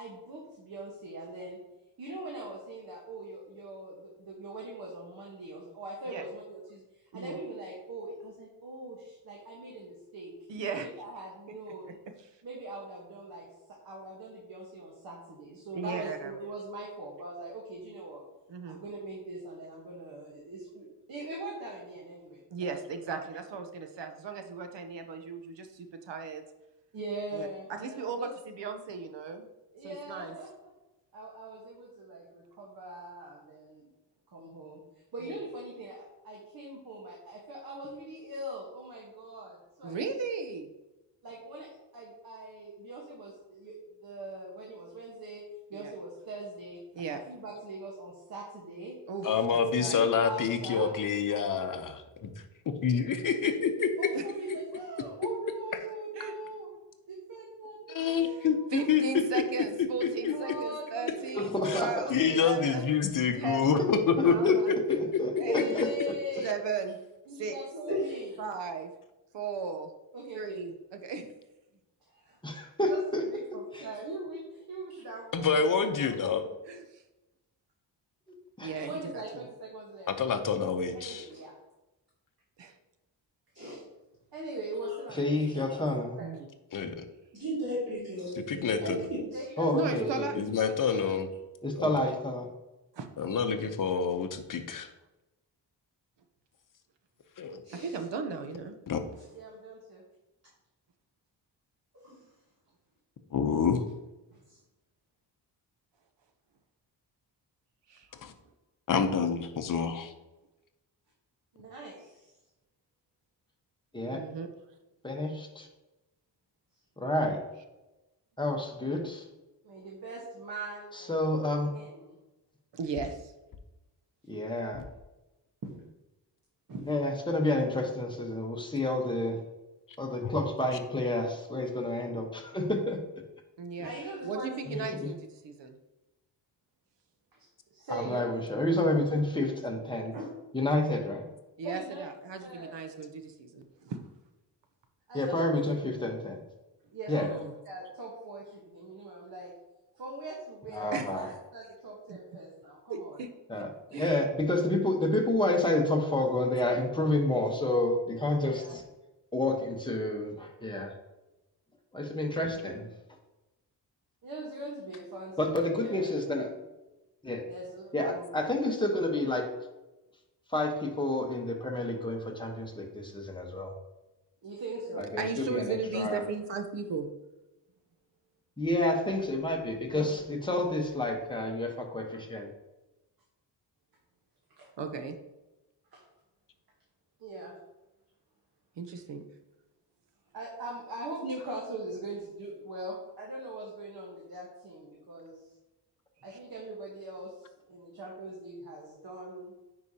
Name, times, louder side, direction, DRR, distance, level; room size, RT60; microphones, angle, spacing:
voice 1, 0.0-1.6 2.0-10.3 10.7-12.0 12.4-13.5 13.8-18.2 18.7-22.7 23.1-23.2 26.9-28.3 29.7-30.7 31.1-33.9 34.3-34.8 35.1-40.1 41.2-43.8 44.0-45.4 45.7-46.8 47.1-48.9 49.7-50.9 51.3-51.9 54.0-56.7 57.1-58.8 60.3-62.8 65.4-66.6 67.3-68.4 70.1-70.6 72.1-72.4 72.9-76.3 78.7-80.1 80.9-81.5 84.3-85.8 86.2-86.3 89.3-90.4 99.3-100.0 104.3-104.4 111.5-112.3 119.6-121.2 121.7-122.2 125.6-125.7 126.7-126.9 133.8-135.0 137.3-138.2 140.1-140.3 141.6-142.1 142.4-142.8 145.1-145.6 146.9-149.5 149.9-153.2 158.5-158.8 162.5-162.7 164.2-166.5 167.4-168.2 174.4-175.1 184.6-184.7 185.9-186.0 187.2-187.5 190.3-195.4 196.2-199.5, right 2 dB, 55° right, -2 dB, 1.3 m, -41 dB
voice 2, 10.5-10.9 15.7-16.3 18.5-18.8 22.5-26.4 27.3-27.5 27.8-29.4 29.8-30.3 39.8-40.7 45.7-45.9 46.9-47.2 49.1-50.0 54.1-54.2 56.2-56.3 58.7-62.8 63.4-63.7 64.3-64.7 65.4-65.7 66.4-67.0 67.4-67.5 68.4-68.9 69.3-69.9 70.3-71.3 76.7-77.0 78.6-79.4 82.6-82.8 86.2-86.5 89.7-91.2 92.9-93.1 97.8-98.7 107.9-108.1 114.1-114.5 122.7-123.3 133.6-133.9 134.2-135.2 135.4-135.8 141.6-144.0 147.1-147.5 150.9-151.1 152.1-152.2 152.9-153.3 153.9-154.2 175.2-177.1 184.8-185.2 188.8-189.3, right 5 dB, 75° right, 7 dB, 0.8 m, -36 dB
voice 3, 49.2-52.3 52.7-53.9 57.9-59.0 60.0-60.4 61.6-61.8 62.1-64.7 65.5-65.6 75.3-76.5 80.1-81.2 86.7-87.1 88.5-89.1 90.3-91.3 91.8-91.9 93.2-94.9 97.4-97.6 98.9-99.0 103.3-103.8 108.2-108.3 108.9-110.1 124.7-124.8, left 6 dB, 50° left, 8 dB, 0.7 m, -27 dB
voice 4, 61.3-62.0 64.4-64.6 64.9-66.1 72.4-73.3 73.7-73.9 78.6-78.7 85.2-86.2 89.6-90.4 91.6-92.5 113.9-114.2 115.0-115.7 117.0-117.4 118.4-119.2 120.9-121.7 124.3-124.8 126.9-129.4 130.0-133.0 133.8-133.9 134.7-135.1 137.9-140.1 140.5-141.2 145.1-146.4 147.1-147.3 150.7-151.3 153.5-158.8 159.3-160.9 161.9-162.8 165.4-166.5 167.2-167.4 167.9-169.5 170.5-173.7 175.0-176.2 178.6-182.5, left 1 dB, 10° left, 1 dB, 1.0 m, -30 dB
voice 5, 67.9-68.2 78.8-78.9 83.5-83.8 87.3-89.2 97.6-97.9 102.0-102.1, equal, 35° right, -8 dB, 2.5 m, -35 dB
9.7 x 4.8 x 2.8 m, 1.0 s
wide cardioid pair, 145°, 43 cm